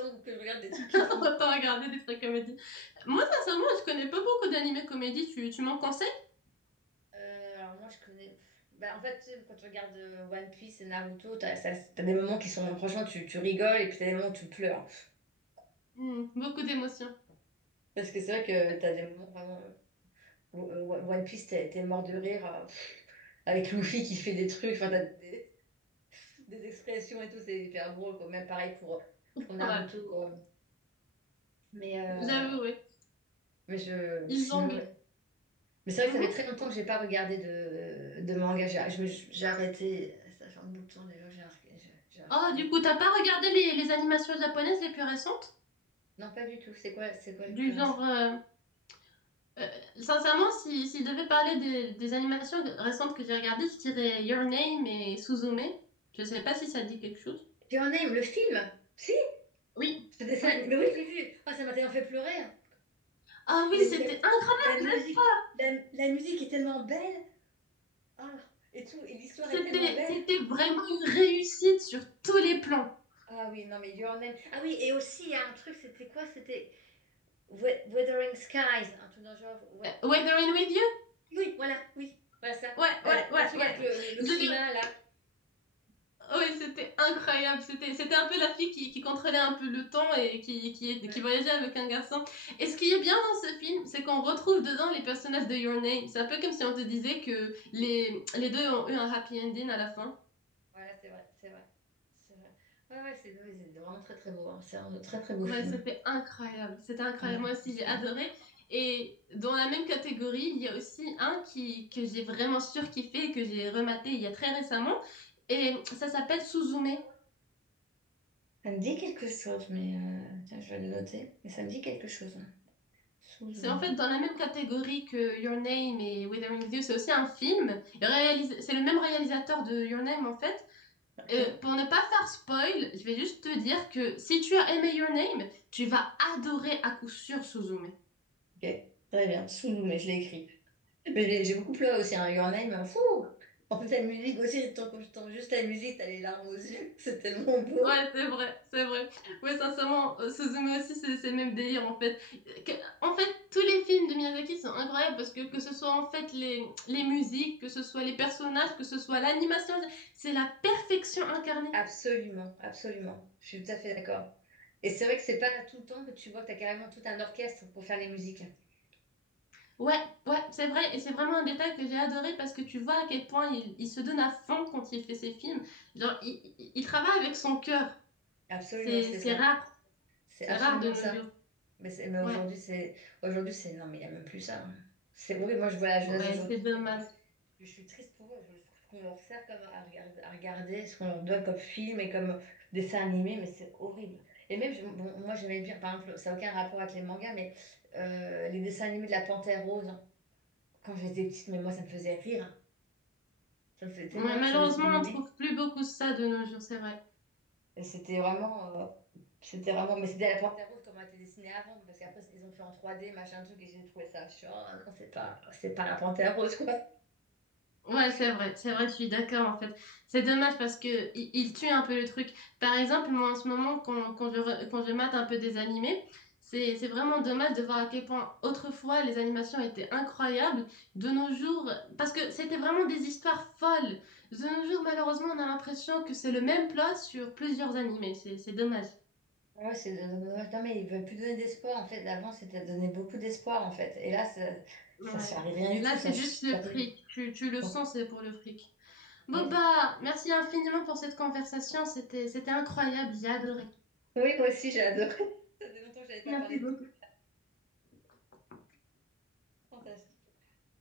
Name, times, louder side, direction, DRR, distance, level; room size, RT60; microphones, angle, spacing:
voice 1, 0.0-0.9 1.1-1.3 7.1-8.4 8.8-15.0 18.0-19.7 20.5-25.4 26.1-29.0 29.5-30.4 31.7-32.6 33.7-34.8 35.9-42.3 46.2-47.9 57.7-58.7 59.0-59.3 60.2-62.5 63.7-64.1 64.6-65.1 65.6-67.2 68.2-68.4 68.7-70.2 73.3-76.6 77.5-79.9 81.3-82.1 82.4-82.7 83.0-84.9 91.1-91.2 100.7-101.6 102.3-102.5 102.9-105.8 107.2-107.5 107.9-108.0 116.9-117.0 118.6-122.5 123.2-123.9 131.2-131.5 138.6-138.8 139.1-140.5 141.0-143.3 143.7-147.9 161.7-164.3 164.8-168.5 178.5-179.4 180.3-181.1 181.8-184.8 185.2-186.5 186.9-187.1 187.6-188.6 188.9-200.0 200.8-202.5 203.8-205.1 207.8-208.9 209.4-216.8 239.6-246.8 247.6-247.7 249.3-249.5 254.2-255.3 255.6-256.6 259.7-260.0, right 2 dB, 40° right, 1 dB, 0.8 m, -35 dB
voice 2, 0.7-6.1 16.0-17.1 29.6-29.8 32.1-32.7 34.3-34.8 36.1-36.3 42.3-45.4 47.5-48.4 49.6-55.7 56.1-57.4 59.8-59.9 60.4-60.6 63.3-65.4 69.5-72.9 79.8-80.9 82.8-84.6 86.2-100.1 105.4-117.0 123.6-130.6 131.3-135.5 135.7-137.9 147.8-161.7 169.5-177.9 178.9-179.6 180.5-181.2 182.2-182.4 186.1-187.0 204.1-206.9 217.8-226.2 226.5-238.9 245.0-245.3 245.8-246.9 247.2-248.5 248.9-253.7 256.2-256.9, left 3 dB, 45° left, 5 dB, 0.6 m, -31 dB
3.6 x 2.6 x 3.2 m, 0.39 s
head